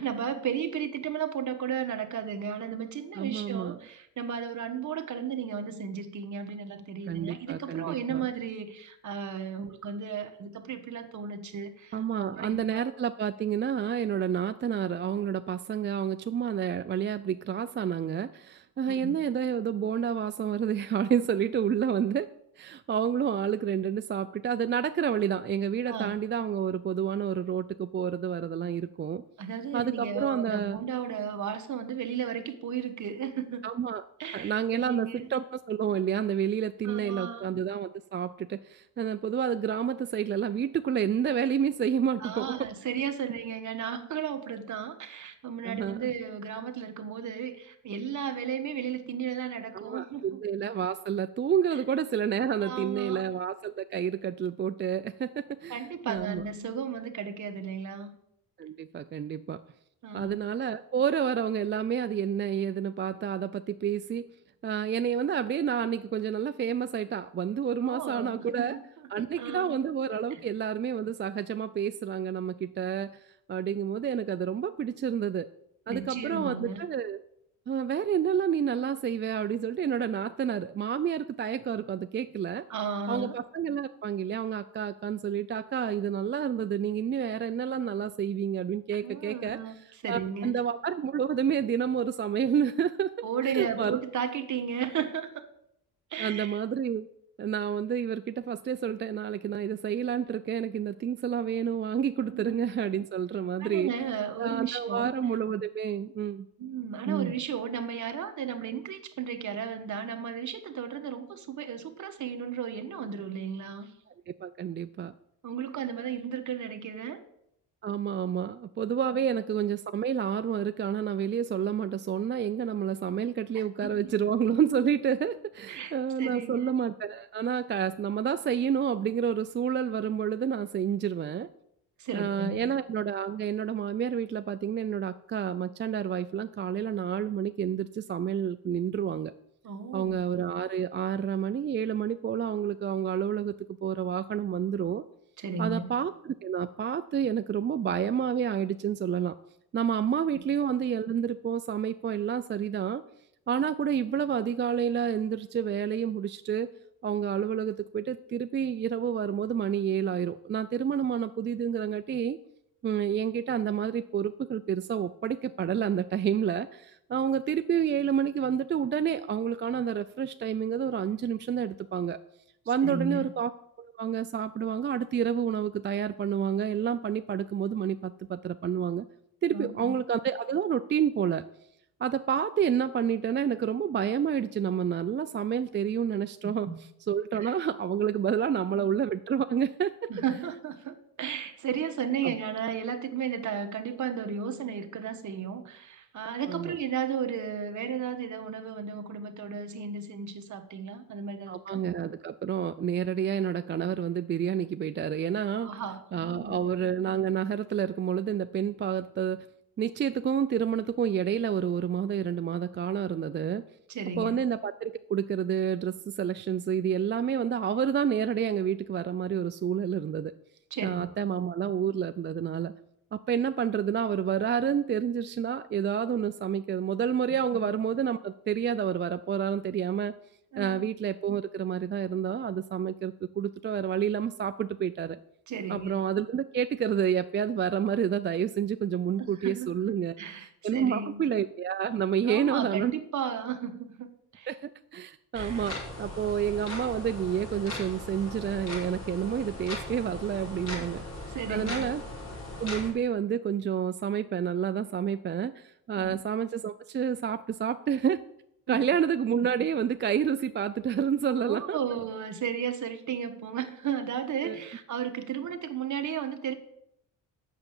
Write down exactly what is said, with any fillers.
நம்ம பெரிய பெரிய திட்டமெல்லாம் போட்டா கூட நடக்காதுங்க. ஆனா இந்த மாரி சின்ன விஷயம், ஆமாமா. நம்ம அத ஒரு அன்போட கலந்து நீங்க வந்து செஞ்சிருக்கீங்க அப்படின்னு நல்லா தெரியுதுங்க. கண்டிப்பா, இதுக்கப்புறம் என்ன கண்டிப்பா. மாதிரி அ உங்களுக்கு வந்து அதுக்கப்புறம் எப்படிலாம் தோணுச்சு? ஆமா. அப்புறம் அந்த இந்த மாரி நேரத்துல பார்த்தீங்கன்னா, என்னோட நாத்தனார் அவங்களோட பசங்க, அவங்க சும்மா அந்த வழியா இப்படி கிராஸ் ஆனாங்க. அ "என்ன ம். ஏதோ ஏதோ போண்டா வாசம் வருதே" அப்படின்னு சொல்லிட்டு உள்ள வந்து அவங்களும் ஆளுக்கு ரெண்டு, ரெண்டு சாப்பிட்டுட்டு அது நடக்கிற வழிதான். எங்க வீட ஆ. தாண்டி தான் அவங்க ஒரு பொதுவான ஒரு ரோட்டுக்கு போறது, வரதெல்லாம் இருக்கும். அதாவது நீங்க அதுக்கப்புறம் அந்த அந்த போண்டாவோட வாசம் வந்து வெளியில வரைக்கும் போயிருக்கு. ஆமா. நாங்க எல்லாம் அந்த சரிங்க. சிட் அப்ன்னு சொல்லுவோம் இல்லையா? அந்த வெளியில ஆமா. திண்ணையில உட்காந்து தான் வந்து சாப்பிட்டுட்டு, அ பொதுவா அது கிராமத்து சைட்லலாம் வீட்டுக்குள்ள எந்த வேலையுமே செய்ய ஆ மாட்டோம். சரியா சொன்னீங்கங்க. நாங்களும் அப்படித்தான். முன்னாடி வந்து கிராமத்துல இருக்கும்போது, எல்லா வேலையுமே வெளியில திண்ணையில தான் ஆமா. நடக்கும். திண்ணையில, வாசல்ல தூங்குறது கூட சில நேரம் அந்த ஆமா. திண்ணையில, வாசல்ல கயிறு கட்டில் போட்டு. கண்டிப்பாங்க. ஆமா. அந்த சுகம் வந்து கிடைக்காது இல்லைங்களா? கண்டிப்பா, கண்டிப்பா. ஆ. அதனால போற வரவங்க எல்லாமே அது என்ன, ஏதுன்னு பார்த்து அத பத்தி பேசி, அ என்னைய வந்து அப்படியே நான் அன்னைக்கு கொஞ்சம் நல்லா ஃபேமஸ் ஆயிட்டேன். வந்து ஒரு ஓ! மாசம் ஆனா கூட, ஆ. அன்னைக்கு தான் வந்து ஓரளவுக்கு எல்லாருமே வந்து சகஜமா பேசுறாங்க நம்மகிட்ட. அப்படிங்கும்போது எனக்கு அது ரொம்ப பிடிச்சிருந்தது. அதுக்கப்புறம் நிச்சயமாங்க. வந்துட்டு அ "வேற என்னலாம் நீ நல்லா செய்வ?" அப்படின்னு சொல்லிட்டு என்னோட நாத்தனார். மாமியாருக்கு தயக்கம் இருக்கும் அது கேட்கல. ஆ. அவங்க பசங்கலாம் இருப்பாங்க இல்லையா? அவங்க அக்கா, அக்கான்னு சொல்லிட்டு, "அக்கா இது நல்லா இருந்தது. நீங்க இன்னும் வேற என்னலாம் நல்லா செய்வீங்க?" அப்படின்னு கேட்க கேட்க, ஆ. அ சரிங்க. அந்த வாரம் முழுவதுமே தினம் ஒரு சமையல்னு போடுங்க. போட்டு வரும். தாக்கிட்டீங்க. அந்த மாதிரி நான் வந்து இவர்கிட்ட ஃபர்ஸ்ட்டே சொல்ட்டேன். "நாளைக்கு நான் இத செய்யலான்ட்டு இருக்கேன். எனக்கு இந்த திங்ஸ் எல்லாம் வேணும். வாங்கி குடுத்துருங்க." அப்படின்னு சொல்ற மாதிரி, ஆனாங்க அ ஒரு அந்த விஷயம் வாரம் முழுவதுமே ம். ம். ஆனா ஒரு ம். விஷயம், நம்ம யாராவது நம்மள என்கரேஜ் பண்றதுக்கு யாராவது இருந்தா, நம்ம அந்த விஷயத்த தொடர்ந்து ரொம்ப சுவை சூப்பரா செய்யணுன்ற ஒரு எண்ணம் வந்துரும் இல்லைங்களா? கண்டிப்பா, கண்டிப்பா. உங்களுக்கும் அந்த மாரி தான் இருந்திருக்குன்னு நெனைக்கிறேன். ஆமா, ஆமா. பொதுவாவே எனக்கு கொஞ்சம் சமையல் ஆர்வம் இருக்கு. ஆனா நான் வெளிய சொல்ல மாட்டேன். சொன்னா எங்க நம்மள சமையல் கட்டுலயே உட்கார வச்சுருவாங்களோன்னு சொல்லிட்டு அ நான் சரிங்க. சொல்ல மாட்டேன். ஆனா க நம்ம தான் செய்யணும் அப்படிங்கிற ஒரு சூழல் வரும்பொழுது நான் செஞ்சுருவேன். அ சிறப்பு. ஏன்னா என்னோட அங்க என்னோட மாமியார் வீட்ல பார்த்தீங்கன்னா, என்னோட அக்கா மச்சாண்டார் ஒய்ஃப்லாம் காலையில நாலு மணிக்கு எந்திரிச்சு சமையலுக்கு நின்றுவாங்க. ஓ! அவங்க ஒரு ஆறு ஆறரை மணி, ஏழு மணி போல அவங்களுக்கு அவங்க அலுவலகத்துக்கு போற வாகனம் வந்துரும். அத சரிங்க. பார்த்துருக்கேன். நான் பார்த்து எனக்கு ரொம்ப பயமாவே ஆயிடுச்சுன்னு சொல்லலாம். நம்ம அம்மா வீட்லயும் வந்து எழுந்திருப்போம், சமைப்போம் எல்லாம் சரிதான். ஆனா கூட இவ்வளவு அதிகாலையில எந்திரிச்சு வேலையும் முடிச்சுட்டு, அவங்க அலுவலகத்துக்கு போயிட்டு திருப்பி இரவு வரும்போது மணி ஏழு ஆயிரும். நான் திருமணமான புதிதுங்கிறங்காட்டி, ம் என்கிட்ட அந்த மாதிரி பொறுப்புகள் பெருசா ஒப்படைக்கப்படல அந்த டைம்ல. அவங்க திருப்பியும் ஏழு மணிக்கு வந்துட்டு உடனே அவங்களுக்கான அந்த ரெஃப்ரெஷ் டைமிங்கிறது ஒரு அஞ்சு நிமிஷம் தான் எடுத்துப்பாங்க. வந்த உடனே சரிங்க. ஒரு காஃபி போடுவாங்க, சாப்பிடுவாங்க. அடுத்து இரவு உணவுக்கு தயார் பண்ணுவாங்க. எல்லாம் பண்ணி படுக்கும்போது மணி பத்து, பத்தரை பண்ணுவாங்க. ஓ! திருப்பி அவங்களுக்கு அந்த அதுதான் ரொட்டீன் போல. அத பார்த்து என்ன பண்ணிட்டேன்னா, எனக்கு ரொம்ப பயமாயிடுச்சு. நம்ம நல்லா சமையல் தெரியும்னு நெனச்சுட்டோம். சொல்ட்டோம்னா, அவங்களுக்கு பதிலா நம்மள உள்ள விட்டுருவாங்க. சரியா சொன்னீங்கங்க. ஆனா எல்லாத்துக்குமே இந்த த கண்டிப்பா இந்த ஒரு யோசனை இருக்க தான் செய்யும். அ ஆமா. அதுக்கப்புறம் ஏதாவது ஒரு வேற ஏதாவது ஏதாவது உணவு வந்து உங்க குடும்பத்தோட சேர்ந்து செஞ்சு சாப்பிட்டீங்களா? அந்த மாரி ஏதாவது இருக்கா? ஆமாங்க. அதுக்கப்புறம் நேரடியா என்னோட கணவர் வந்து பிரியாணிக்கு போயிட்டாரு. ஏன்னா, ஆஹா! அ அவரு நாங்க நகரத்துல இருக்கும்பொழுது இந்த பெண் பார்த்து நிச்சயத்துக்கும், திருமணத்துக்கும் இடையில ஒரு 1 மாதம், இரண்டு மாத காலம் இருந்தது. அப்போ சரிங்க. வந்து இந்த பத்திரிக்கை குடுக்கறது, ட்ரெஸ் செலக்ஷன்ஸ் இது எல்லாமே வந்து அவரு தான் நேரடியா எங்க வீட்டுக்கு வர்ற மாரி ஒரு சூழல் இருந்தது. அ சரிங்க. அத்தை, மாமாலாம் ஊர்ல இருந்ததுனால. அப்ப என்ன பண்றதுன்னா, அவரு வராருன்னு தெரிஞ்சிருச்சுன்னா, ஏதாவது ஒண்ணு சமைக்கிறது. முதல் முறையா அவங்க வரும்போது நமக்கு தெரியாது அவர் வரப்போறாருன்னு தெரியாம, அ வீட்ல எப்பவும் இருக்கிற மாரி தான் இருந்தோம். அது சமைக்கிறதுக்கு குடுத்துட்டோம். வேற வழி இல்லாம சாப்பிட்டு போயிட்டாரு. சரிங்க. அப்புறம் அதுலருந்து கேட்டுக்கிறது எப்பயாவது வர்ற மாரி இருந்தா தயவு செஞ்சு கொஞ்சம் முன்கூட்டியே சொல்லுங்க. ஏன்னா சரி. மாப்பிள்ளை இல்லையா? நம்ம ஏனோ ஆமா, தானோன்னு கண்டிப்பா. ஆமா. அப்போ எங்க அம்மா வந்து "நீயே கொஞ்சம் செஞ் செஞ்சுறேன். எனக்கு என்னமோ இது டேஸ்ட்டே வரல" அப்படின்னாங்க. சரிங்க. அதனால முன்பே வந்து கொஞ்சம் சமைப்பேன். நல்லா தான் சமைப்பேன். அ ம். சமைச்சு, சமைச்சு சாப்ட்டு, சாப்ட்டு கல்யாணத்துக்கு முன்னாடியே வந்து கை ருசி பார்த்துட்டாருன்னு ஓ! சொல்லலாம். சரியா சொல்லிட்டீங்க போங்க. அதாவது அவருக்கு திருமணத்துக்கு முன்னாடியே வந்து தெரியும்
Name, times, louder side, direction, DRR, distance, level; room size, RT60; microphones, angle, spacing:
voice 1, 0.0-12.8 18.9-19.1 25.9-26.1 29.4-33.6 34.2-35.3 36.8-37.6 42.2-50.4 52.6-53.3 55.7-58.1 60.0-60.4 67.8-68.8 69.2-69.7 70.3-70.4 75.9-76.8 82.7-83.3 89.0-90.6 93.2-95.5 96.1-96.6 102.3-102.6 103.6-105.1 106.6-113.9 115.4-117.2 119.1-119.3 123.5-124.1 125.7-126.7 132.0-132.7 139.6-140.2 145.4-145.9 172.8-173.2 179.5-180.0 186.4-186.8 187.3-187.6 188.7-188.9 190.1-201.8 205.6-206.6 213.9-214.4 220.7-221.1 227.5-227.7 230.5-230.9 235.5-235.9 239.2-239.8 240.2-241.3 242.2-244.5 245.3-245.7 250.8-251.9 256.0-256.2 258.7-258.8 261.3-266.5, right 8 dB, 50° right, 6 dB, 1.2 m, -34 dB
voice 2, 3.2-3.8 7.1-8.3 9.6-9.7 11.9-22.3 22.6-29.2 29.7-30.8 33.6-34.0 34.3-42.7 45.6-46.1 49.7-55.8 56.1-56.4 58.6-59.6 60.1-64.3 64.6-68.8 69.1-73.2 73.5-75.5 75.9-77.2 77.7-82.6 83.1-89.6 90.1-93.1 93.4-94.0 96.2-97.1 97.4-103.9 104.4-106.5 107.1-107.3 114.3-115.1 117.8-131.5 132.1-139.3 139.9-143.6 143.8-145.0 145.6-149.3 149.7-153.0 153.5-156.7 157.0-162.4 162.8-172.2 172.7-173.5 173.8-179.1 179.4-181.4 182.0-186.7 187.1-190.1 192.2-192.3 196.5-196.7 201.5-205.7 206.1-209.5 209.8-213.6 214.2-220.3 220.8-222.7 223.1-230.2 230.6-235.2 235.7-242.9 244.5-251.0 251.5-252.0 252.6-258.2 258.7-261.8 264.4-264.6, right 8 dB, 30° right, 11 dB, 0.4 m, -29 dB
sound 1, 245.3-252.9, left 1 dB, 45° left, 4.6 m, -38 dB
8.2 x 6.7 x 7.1 m, 0.75 s
cardioid pair, 105°, 38 cm